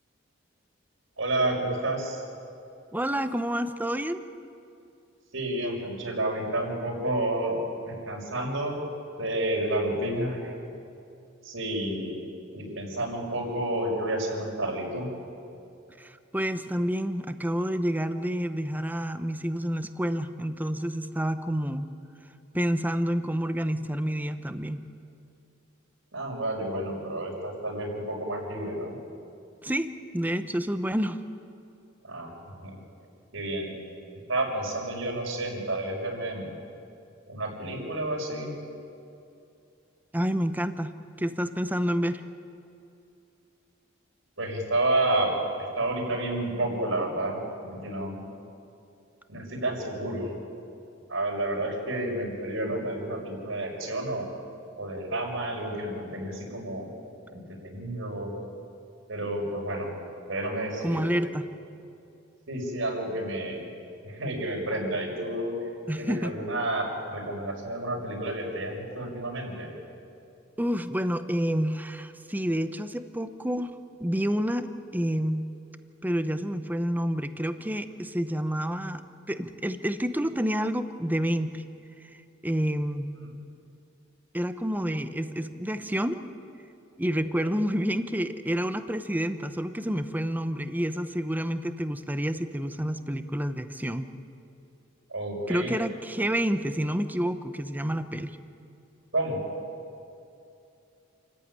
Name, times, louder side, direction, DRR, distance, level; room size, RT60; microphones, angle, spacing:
voice 1, 1.2-2.2 5.3-7.6 7.8-8.8 9.2-10.5 11.4-12.1 12.5-15.1 26.1-29.0 32.0-32.4 32.6-32.7 33.3-33.7 34.3-36.5 37.3-38.5 44.4-48.2 49.3-50.3 51.1-54.3 54.8-56.9 57.3-58.3 59.1-59.9 60.3-61.1 62.5-63.6 64.0-65.5 66.0-69.7 83.2-83.4 87.4-87.5 95.1-95.7 99.1-99.4, right 1 dB, 80° right, -1 dB, 6.0 m, -30 dB
voice 2, 2.9-4.2 16.0-21.9 22.5-24.8 29.6-31.2 40.1-40.9 41.2-42.2 60.8-61.5 65.9-66.3 70.6-73.7 74.0-75.5 76.0-79.0 79.3-81.6 82.0-82.1 82.4-83.2 84.3-86.2 87.0-94.1 95.5-98.4, equal, 10° right, 10 dB, 0.9 m, -29 dB
28.0 x 14.5 x 9.8 m, 2.6 s
head